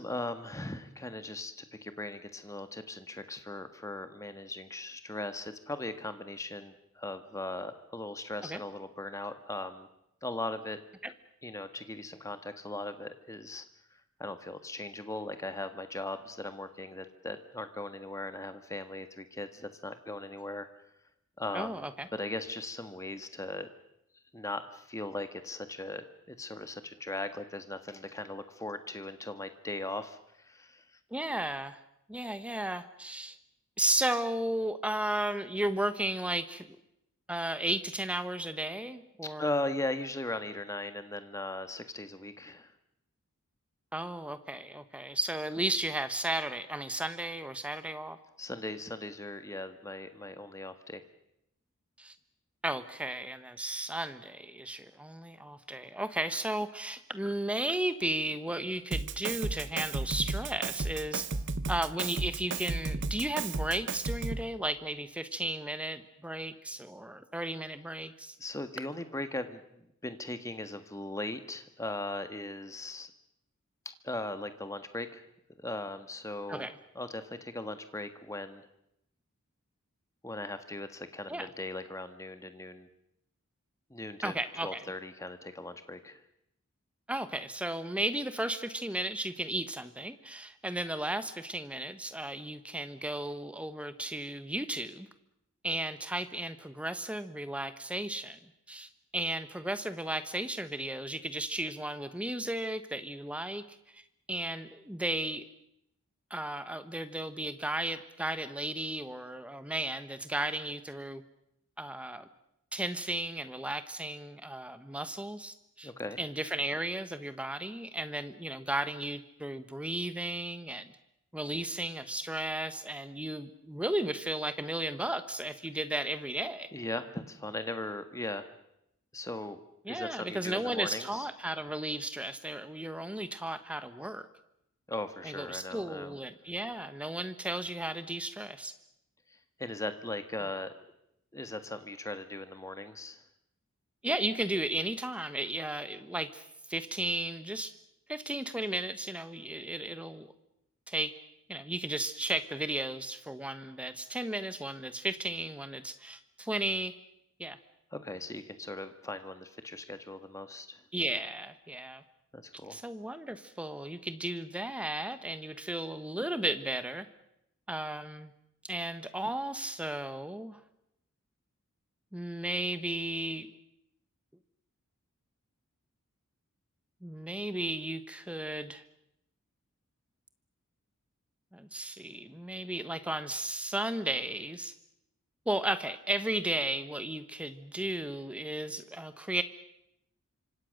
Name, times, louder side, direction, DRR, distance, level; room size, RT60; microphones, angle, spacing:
voice 1, 0.0-9.9 10.2-10.8 11.4-13.6 13.9-20.7 21.4-21.8 22.1-23.7 24.3-31.0 39.4-42.7 48.4-51.0 68.4-73.1 74.0-75.2 75.5-76.7 76.9-78.7 80.2-82.9 83.9-84.3 84.6-86.2 115.8-116.2 126.7-128.5 129.1-129.6 129.9-131.3 134.9-136.1 139.3-140.7 141.3-143.2 157.9-160.8 162.3-162.8, left 2 dB, 15° left, 10 dB, 1.5 m, -39 dB
voice 2, 21.5-22.1 31.1-31.8 32.1-33.4 33.8-36.8 37.3-39.5 43.9-48.2 52.0-52.1 52.6-61.3 61.7-68.4 76.5-76.7 81.3-81.5 84.2-84.8 87.1-95.1 95.6-98.4 98.7-104.0 104.3-105.4 106.3-111.2 111.8-112.3 112.7-115.9 116.2-120.9 121.3-126.7 129.8-134.3 135.2-138.7 144.0-146.4 146.7-147.7 148.1-150.3 150.9-151.1 151.5-156.9 157.4-157.6 160.9-162.0 162.7-167.1 167.7-168.3 168.6-170.6 172.1-173.5 177.0-178.8 181.5-184.7 185.5-189.4, right 1 dB, 5° right, 11 dB, 1.2 m, -34 dB
Drum kit, 58.9-64.5, right 3 dB, 55° right, 1.0 m, -34 dB
26.5 x 25.0 x 6.6 m, 0.81 s
head